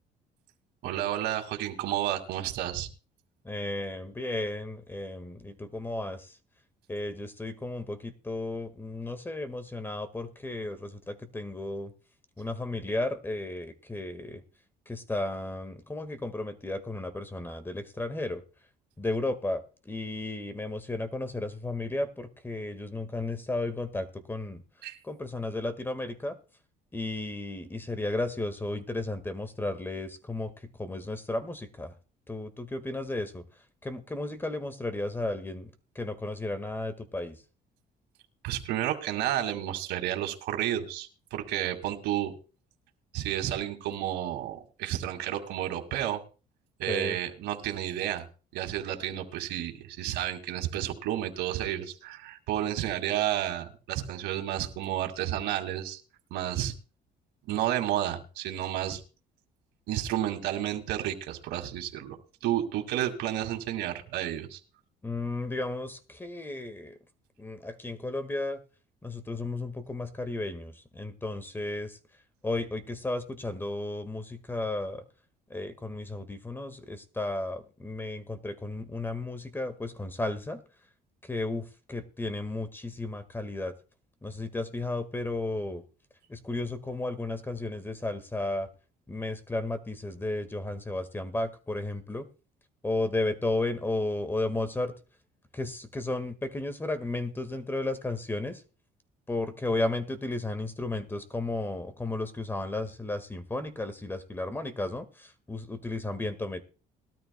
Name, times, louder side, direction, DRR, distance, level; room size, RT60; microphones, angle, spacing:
voice 1, 0.8-2.9 24.8-25.0 38.4-42.3 43.1-46.2 46.8-48.3 48.5-56.0 56.3-56.7 57.5-59.0 59.9-64.6, right 12 dB, 85° right, 5 dB, 2.2 m, -31 dB
voice 2, 3.4-6.3 6.9-11.9 12.4-14.4 14.9-18.4 19.0-24.6 25.0-26.4 26.9-31.9 32.3-33.5 33.8-35.7 35.9-37.4 46.9-47.2 65.0-67.0 67.4-68.6 69.0-72.0 72.4-75.0 75.5-80.6 81.2-83.7 84.2-85.8 86.3-88.7 89.1-92.3 92.8-94.9 95.5-98.6 99.3-106.6, left 2 dB, 15° left, 10 dB, 1.7 m, -34 dB
20.5 x 13.0 x 2.2 m, 0.35 s
cardioid pair, 110°, 17 cm